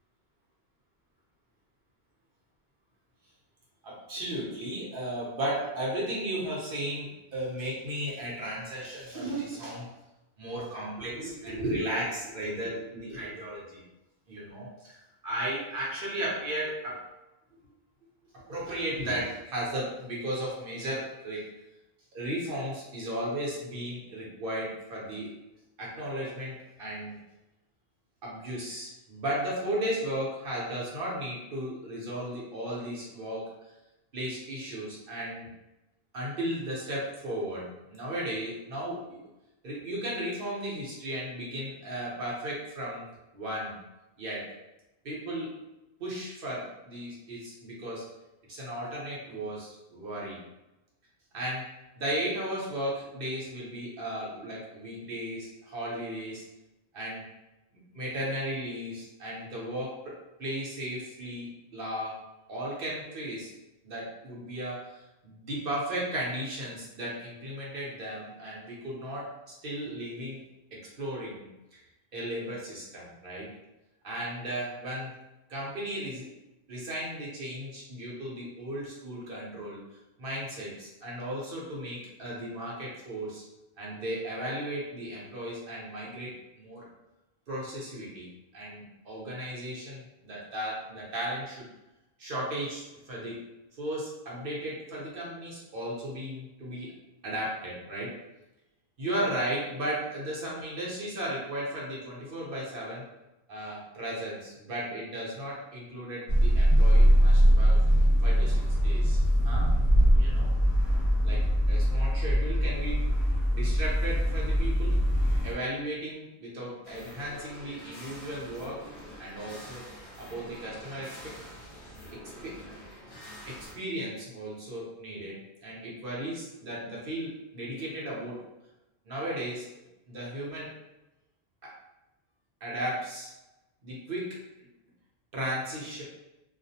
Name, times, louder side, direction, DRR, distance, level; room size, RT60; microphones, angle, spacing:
voice 1, 3.8-9.9 10.4-13.8 14.3-17.0 18.3-21.5 22.1-25.3 25.8-27.2 28.2-33.5 34.1-35.5 36.1-39.2 39.6-43.0 43.3-43.7 44.2-44.5 45.0-45.6 46.0-48.1 48.5-50.4 51.3-51.7 52.0-56.4 56.9-57.2 57.9-62.2 62.5-63.5 63.8-70.4 70.7-71.8 72.1-73.5 74.0-75.1 75.5-76.3 76.7-79.8 80.2-83.4 83.8-86.9 87.5-88.3 88.5-91.7 92.2-93.4 93.8-96.9 97.2-98.2 99.0-103.1 103.5-107.8 108.2-109.7 110.1-110.5 111.2-113.0 113.5-114.9 115.4-118.8 119.2-119.9 120.2-121.3 122.4-122.5 123.5-128.5 129.1-129.7 130.1-130.7 131.6-131.8 132.6-133.3 133.8-134.7 135.3-136.0, right 1 dB, 60° right, -5 dB, 0.9 m, -35 dB
sound 1, 106.3-115.5, equal, 40° left, 1.1 m, -22 dB
sound 2, 116.8-123.7, equal, 75° left, 0.8 m, -46 dB
2.4 x 2.0 x 2.7 m, 0.98 s
omnidirectional pair, 1.1 m